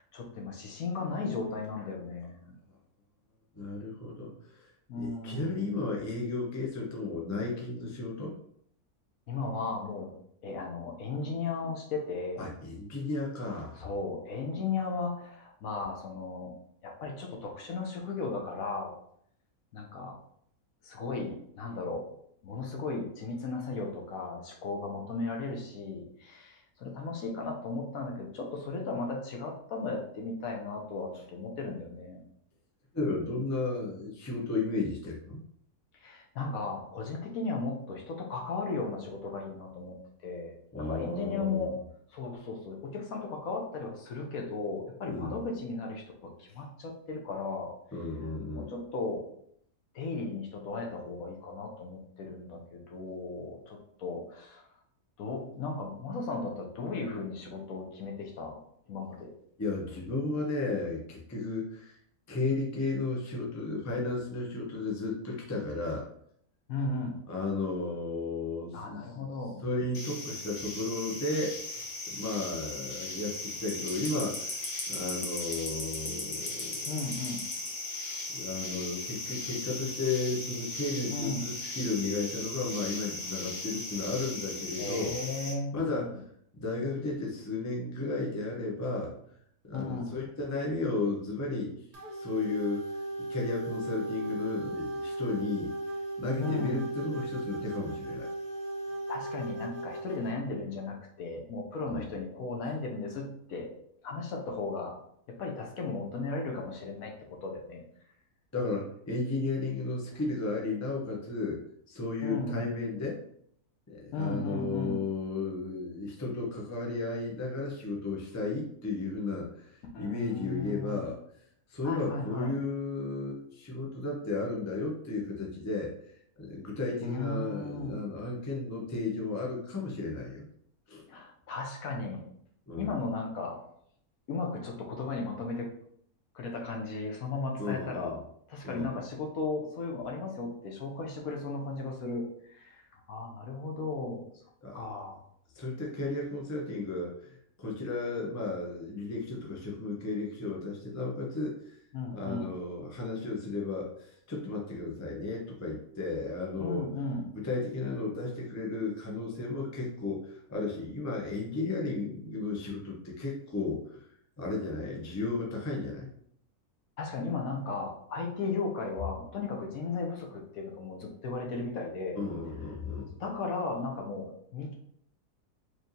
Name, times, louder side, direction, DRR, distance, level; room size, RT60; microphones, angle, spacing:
voice 1, 0.0-2.6 4.9-5.6 9.3-10.1 10.4-12.5 13.8-16.5 16.8-18.9 19.7-20.1 20.8-22.1 22.4-32.2 36.0-40.0 40.2-41.8 42.1-47.7 48.5-49.2 49.9-54.6 55.2-58.6 58.9-59.3 66.7-67.2 68.7-69.6 76.9-77.5 81.1-81.5 84.8-86.2 89.7-90.2 96.4-96.8 99.1-103.7 104.0-105.0 105.4-107.8 112.2-112.7 114.1-115.0 119.9-121.1 121.8-122.5 127.0-128.1 131.1-132.2 132.8-133.6 134.3-135.7 136.3-138.2 138.5-144.2 144.7-145.2 151.9-152.5 156.6-157.3 167.0-172.2 173.2-174.7, left 3 dB, 70° left, 1 dB, 1.2 m, -36 dB
voice 2, 3.5-4.7 5.0-8.3 12.4-13.9 32.9-35.4 40.7-41.7 45.1-45.4 47.9-48.7 59.6-62.0 62.3-66.0 67.3-69.3 69.6-71.8 72.1-74.5 74.9-77.0 78.3-85.1 85.7-86.2 86.5-89.1 89.6-91.8 92.1-92.8 93.3-95.7 96.2-98.3 101.9-102.1 108.5-111.6 111.9-113.2 113.9-121.2 121.7-125.9 126.4-130.4 130.9-131.0 132.7-132.9 137.6-138.2 138.6-138.9 144.6-144.8 145.5-151.8 152.1-156.8 157.4-164.0 164.4-166.1 172.1-173.1, left 3 dB, 20° left, -2 dB, 0.5 m, -34 dB
sound 1, 69.9-85.5, left 2 dB, 45° left, 0.9 m, -38 dB
sound 2, 91.9-100.3, right 2 dB, 35° right, 0.7 m, -37 dB
4.3 x 3.2 x 2.7 m, 0.67 s
omnidirectional pair, 1.6 m